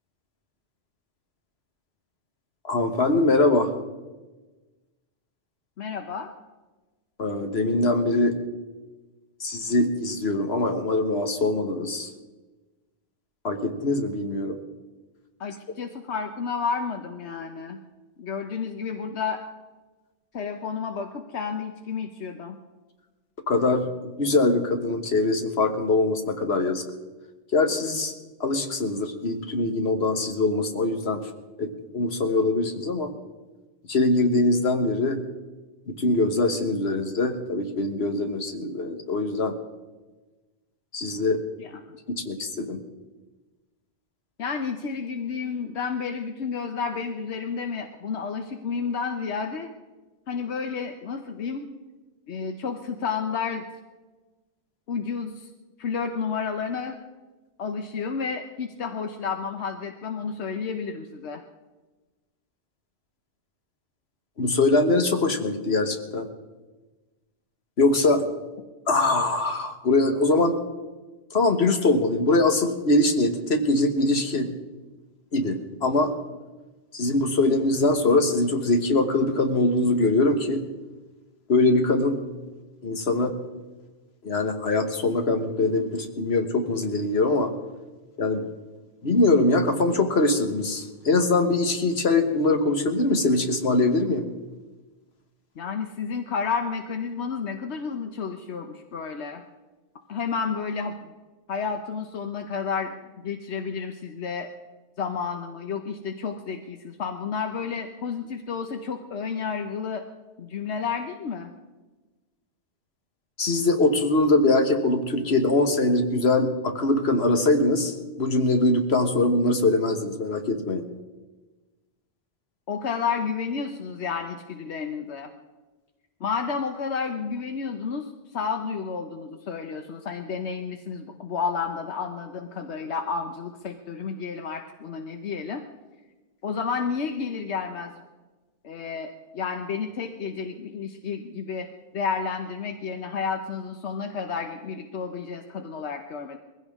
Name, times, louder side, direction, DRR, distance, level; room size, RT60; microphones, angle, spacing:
voice 1, 2.6-3.7 7.2-8.3 9.4-12.1 13.4-14.6 23.5-26.8 27.5-28.1 28.4-31.2 31.6-33.1 33.9-35.2 35.9-39.5 40.9-41.4 42.1-42.8 64.4-66.3 67.8-68.2 68.9-70.6 71.3-74.5 75.3-76.1 76.9-80.6 81.5-82.2 82.8-83.3 84.2-87.5 88.2-88.4 89.0-94.2 113.4-120.8, left 2 dB, 70° left, 6 dB, 1.6 m, -22 dB
voice 2, 5.8-6.3 15.4-17.8 18.2-19.4 20.3-22.6 41.6-42.0 44.4-49.7 50.3-51.7 52.3-53.6 54.9-55.5 55.8-57.0 57.6-61.4 95.6-99.4 100.1-101.1 101.5-104.5 105.0-110.0 110.4-111.5 122.7-125.3 126.2-135.6 136.4-137.9 138.6-141.7 141.9-146.4, left 5 dB, 90° left, 5 dB, 1.2 m, -31 dB
21.5 x 16.0 x 3.6 m, 1.2 s
omnidirectional pair, 1.1 m